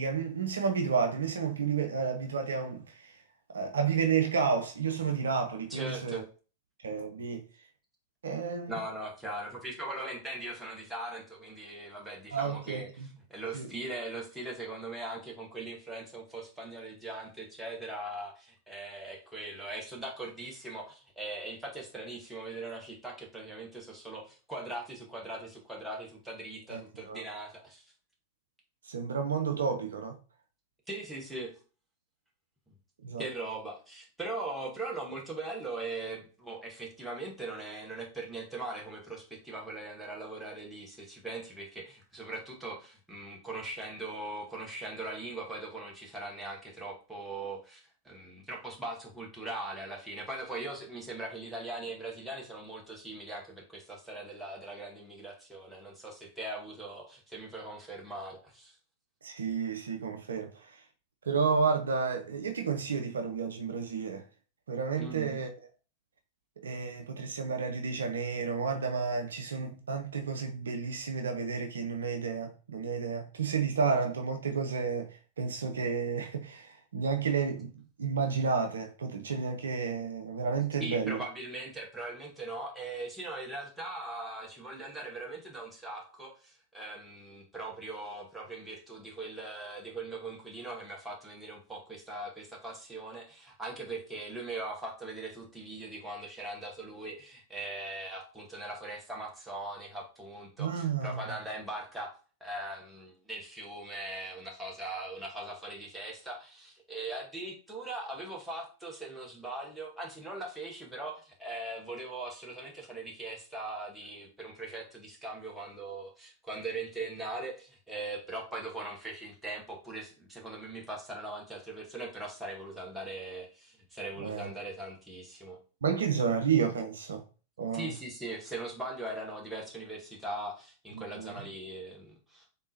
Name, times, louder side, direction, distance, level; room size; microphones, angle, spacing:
voice 1, 0.0-3.2 3.5-6.2 6.8-7.5 8.2-8.8 12.3-13.1 13.5-13.7 26.7-27.2 28.8-30.2 33.0-33.2 59.2-60.8 61.3-64.2 64.7-65.5 66.6-81.2 100.6-101.3 124.2-124.5 125.8-127.2 127.6-128.0 130.9-131.5, right 6 dB, 70° right, 0.5 m, -31 dB
voice 2, 5.7-6.2 8.7-12.9 13.3-27.8 30.9-31.6 33.2-58.8 65.0-65.4 80.8-125.6 127.7-132.4, right 2 dB, 5° right, 1.3 m, -40 dB
3.6 x 3.5 x 2.8 m
figure-of-eight pair, 90°, 0 cm